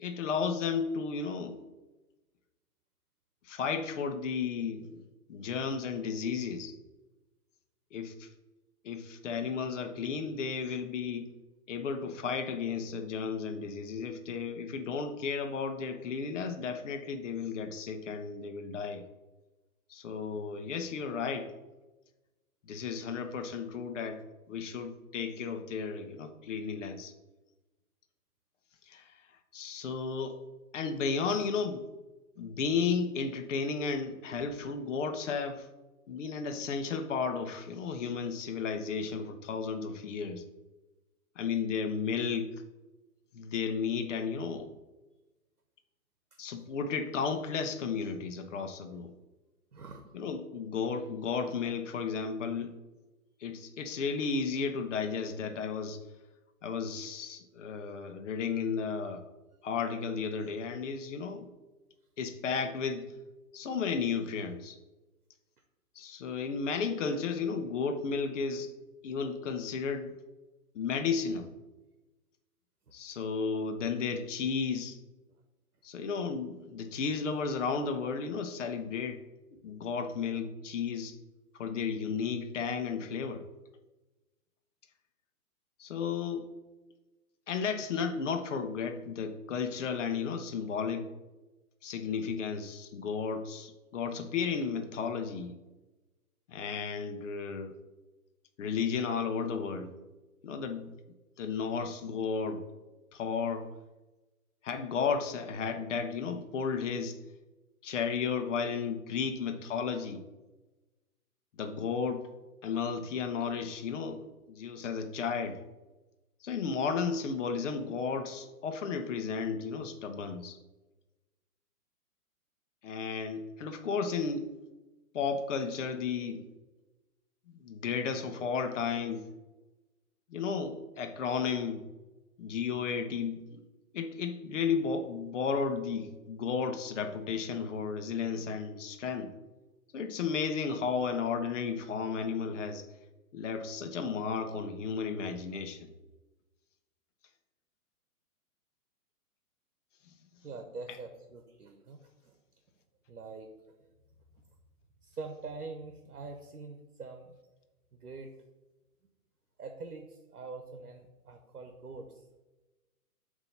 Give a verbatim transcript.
It allows them to, you know, fight for the germs and diseases. If if the animals are clean, they will be able to fight against the germs and diseases. If they if you don't care about their cleanliness, definitely they will get sick and they will die. So yes, you're right. This is one hundred percent true that we should take care of their, you know, cleanliness. So, and beyond, you know, being entertaining and helpful, gods have been an essential part of, you know, human civilization for thousands of years. I mean, their milk, their meat, and, you know, supported countless communities across the globe. You know, goat goat milk, for example, it's it's really easier to digest. That i was i was uh, reading in the article the other day, and is, you know, is packed with so many nutrients. So in many cultures, you know, goat milk is even considered medicinal. So then their cheese. So, you know, the cheese lovers around the world, you know, celebrate goat milk cheese for their unique tang and flavor. So, and let's not not forget the cultural and, you know, symbolic significance. Gods gods appear in mythology and uh, religion all over the world. You know, the the Norse god Thor had gods had that, you know, pulled his chariot, while in Greek mythology the god Amalthea nourished, you know, Zeus as a child. So in modern symbolism, gods often represent, you know, stubborns. And and of course in pop culture, the greatest of all time, you know, acronym GOAT, it it really bo- borrowed the god's reputation for resilience and strength. So it's amazing how an ordinary farm animal has left such a mark on human imagination. Yeah, that's absolutely, you know, like sometimes I have seen some great athletes are also and are called goats.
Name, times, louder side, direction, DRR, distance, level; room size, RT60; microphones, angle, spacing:
voice 1, 0.0-1.6 3.5-5.0 5.3-6.7 7.9-8.3 8.8-11.3 11.7-19.0 19.9-21.5 22.7-24.2 24.5-27.1 28.9-29.0 29.5-30.4 30.7-31.8 32.4-35.6 36.1-40.4 41.4-42.5 43.3-44.7 46.4-49.1 50.1-52.7 53.4-56.0 56.6-59.2 59.6-61.5 62.2-63.1 63.5-64.8 66.0-68.7 69.0-70.1 70.7-71.5 72.9-75.0 75.8-79.2 79.6-81.2 81.6-83.4 85.8-86.5 87.5-91.1 91.8-95.5 96.5-97.7 98.6-99.9 100.4-100.9 101.4-102.6 103.1-103.7 104.6-107.2 107.8-110.2 111.6-112.3 112.6-115.6 116.4-120.6 122.8-124.6 125.1-126.4 127.5-129.3 130.3-131.8 132.4-133.6 133.9-139.3 139.9-142.9 143.3-145.9, left 5 dB, 55° left, 6 dB, 1.0 m, -33 dB
voice 2, 49.7-50.2 78.7-79.0 150.4-152.4 153.1-153.9 154.3-154.4 155.0-157.4 157.9-158.3 159.6-162.2, right 3 dB, 75° right, 5 dB, 1.0 m, -45 dB
7.6 x 3.0 x 5.7 m, 1.1 s
figure-of-eight pair, 120°, 45 cm